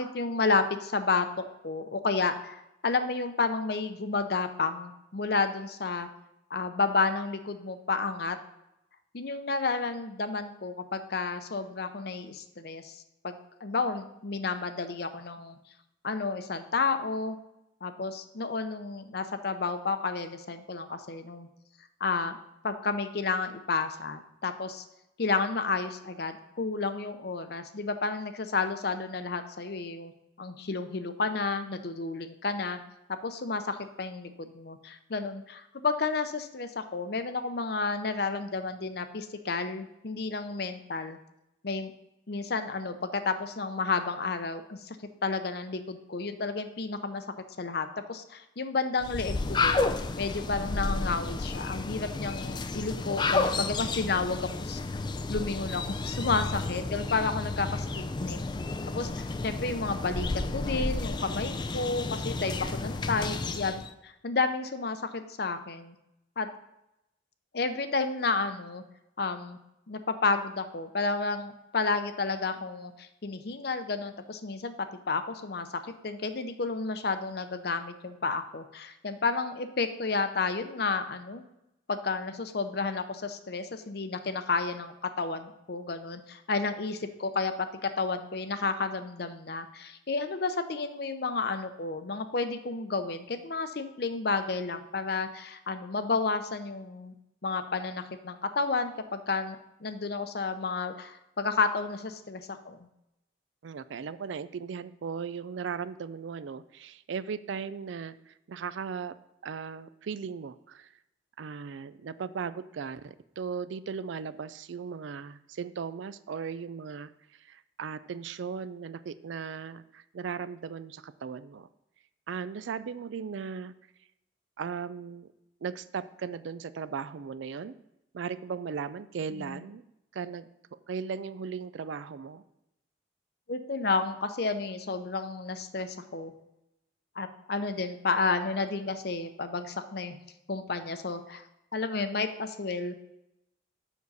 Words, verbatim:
Yung malapit sa batok ko o kaya alam mo yung parang may gumagapang mula dun sa, ah, baba ng likod mo paangat, yun yung nararamdaman ko kapagka sobra akong nai-stress. 'Pag halimbawa minamadali ako ng ano, isang tao, tapos noon nung nasa trabaho pa ako kare-resign ko lang kasi nung, ah, pagka may kailangang ipasa tapos kailangan maayos agad, kulang yung oras. 'Di ba parang nagsasalo-salo na lahat sa'yo, eh, yung ang hilong-hilo ka na, naduduling ka na, tapos sumasakit pa yung likod mo, gano'n. Kapagka nasa stress ako, meron akong mga nararamdaman din na pisikal, hindi lang mental. May minsan ano, pagkatapos ng mahabang araw, ang sakit talaga ng likod ko, yun talaga yung pinakamasakit sa lahat. Tapos yung bandang leeg ko din, medyo parang nangangawit siya, ang hirap niyang iliko, ganyan. Pagka tinawag ako lumingon ako, sumasakit, gano'n para akong nagkaka-stiffneck. Tapos siyempre yung mga balikat ko din, yung kamay ko, kasi type ako ng type, 'yan. Ang daming sumasakit sa'kin at everytime na ano, um, napapagod ako parang palagi talaga akong hinihingal gano'n. Tapos minsan pati paa ko sumasakit din kahit hindi ko naman masyadong nagagamit yung paa ko. 'Yan parang epekto yata yun na ano, pagka nasosobrahan ako sa stress ta's hindi na kinakaya ng katawan ko gano'n, ay ng isip ko kaya pati katawan ko, eh, nakakaramdam na. Eh, ano ba sa tingin mo yung mga ano ko, mga puwede kong gawin kahit mga simpleng bagay lang para ano, mabawasan yung mga pananakit ng katawan kapagka na nandun ako sa mga pagkakataon na na-se-stress ako. Hmm, okey. Alam ko, naintindihan ko yung nararamdaman mo ano, every time na nakaka ah, feeling mo, ah, napapagod ka, ito dito lumalabas yung mga sintomas or yung mga, ah, tensyon na naki na nararamdaman mo sa katawan mo. Ah, nasabi mo rin na, um, nag-stop ka na dun sa trabaho mo na yun? Maaari ko bang malaman Hmm. kailan ka nag kailan yung huling trabaho mo? Buti lang kasi ano, eh, sobrang na-stress ako at ano din paano na din kasi pabagsak na yung kumpanya so, alam mo yun might as well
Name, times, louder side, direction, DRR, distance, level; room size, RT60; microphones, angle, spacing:
voice 1, 0.0-6.1 6.5-8.4 9.1-15.6 16.0-17.4 17.8-21.5 22.0-22.4 22.6-24.8 25.2-30.1 30.4-32.8 33.2-41.2 41.6-41.9 42.3-45.0 45.2-47.2 47.6-49.9 50.2-54.8 55.3-58.4 58.9-65.9 66.4-66.5 67.5-68.8 69.2-69.6 69.9-74.7 75.1-81.4 81.9-87.5 87.8-97.1 97.4-102.9 129.4-129.6 133.5-136.3 137.2-140.2 140.5-141.4 141.7-142.9, left 4 dB, 55° left, 10 dB, 0.6 m, -31 dB
sound 1, 49.0-63.9, left 3 dB, 25° left, 0.3 m, -31 dB
voice 2, 103.6-109.2 109.4-110.9 111.4-117.1 117.4-121.7 122.3-123.7 124.6-125.3 125.6-127.7 128.1-129.8 130.1-130.5 130.9-132.4, right 6 dB, 75° right, 15 dB, 0.4 m, -37 dB
7.2 x 6.3 x 4.0 m, 0.86 s
head